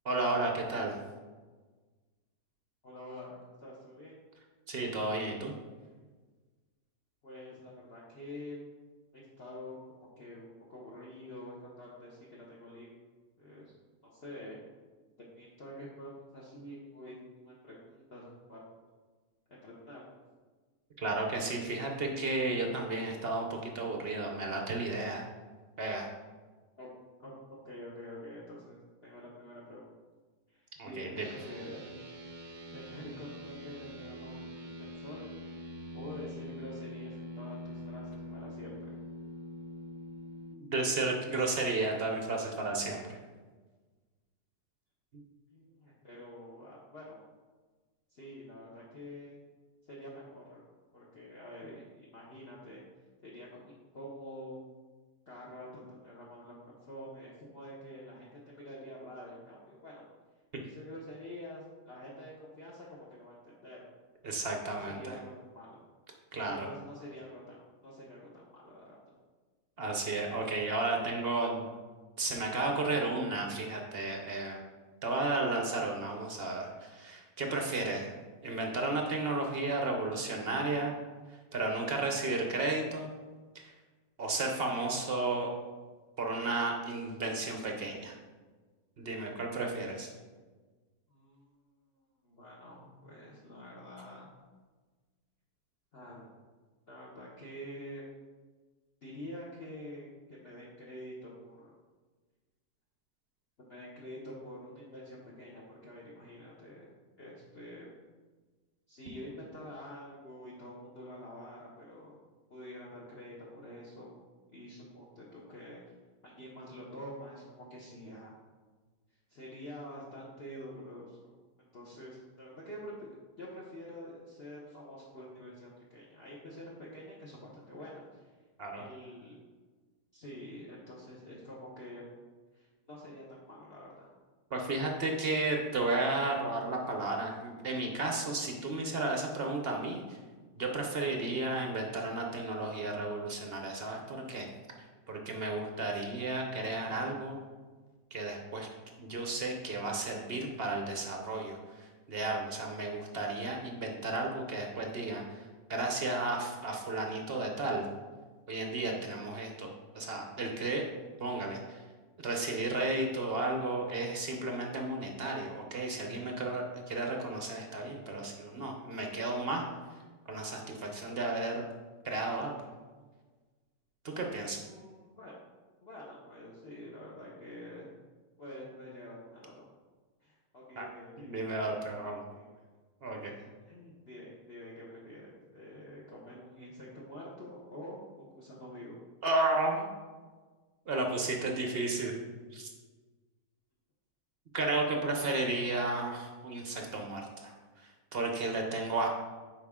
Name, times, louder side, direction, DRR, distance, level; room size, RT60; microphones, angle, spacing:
voice 1, 0.0-1.0 4.7-5.5 21.0-25.2 25.8-26.1 30.8-31.3 40.6-43.2 64.2-65.1 66.3-66.7 69.8-71.7 72.2-74.6 75.0-78.1 78.4-80.9 81.3-83.1 83.6-83.7 84.2-85.5 86.2-88.2 89.0-90.1 128.6-128.8 134.5-140.2 140.6-144.5 144.8-147.4 148.1-148.7 149.0-157.9 158.5-160.9 161.2-161.8 162.2-169.6 170.3-171.6 172.0-172.6 174.0-174.6 180.8-180.9 181.2-182.2 183.0-183.4 189.2-189.9 190.9-192.1 192.5-192.7 194.5-199.1, right 2 dB, 50° right, 2 dB, 0.8 m, -33 dB
voice 2, 2.8-3.3 3.6-4.1 7.2-8.7 9.1-9.8 10.2-12.9 13.4-13.7 14.1-14.6 15.2-18.6 19.5-20.2 26.8-26.9 27.2-29.9 30.5-31.9 32.7-35.4 35.9-39.0 45.5-47.2 48.1-49.4 49.9-50.6 50.9-52.8 53.2-54.6 55.3-60.0 60.6-63.9 64.4-65.8 66.4-67.6 67.8-69.1 91.1-91.5 92.2-94.3 95.9-96.3 96.9-98.0 99.0-101.7 103.6-107.9 108.9-112.2 112.5-115.8 116.2-118.4 119.3-121.3 121.7-123.1 123.4-128.3 128.8-129.4 130.1-132.0 132.5-134.1 174.6-175.3 175.8-177.9 178.4-179.6 180.2-181.3 181.6-182.5 183.1-183.4 183.7-189.0, left 1 dB, 40° left, -5 dB, 1.1 m, -47 dB
sound 1, 31.2-40.5, left 1 dB, 75° right, 0.4 m, -44 dB
9.2 x 4.7 x 3.6 m, 1.4 s
omnidirectional pair, 1.8 m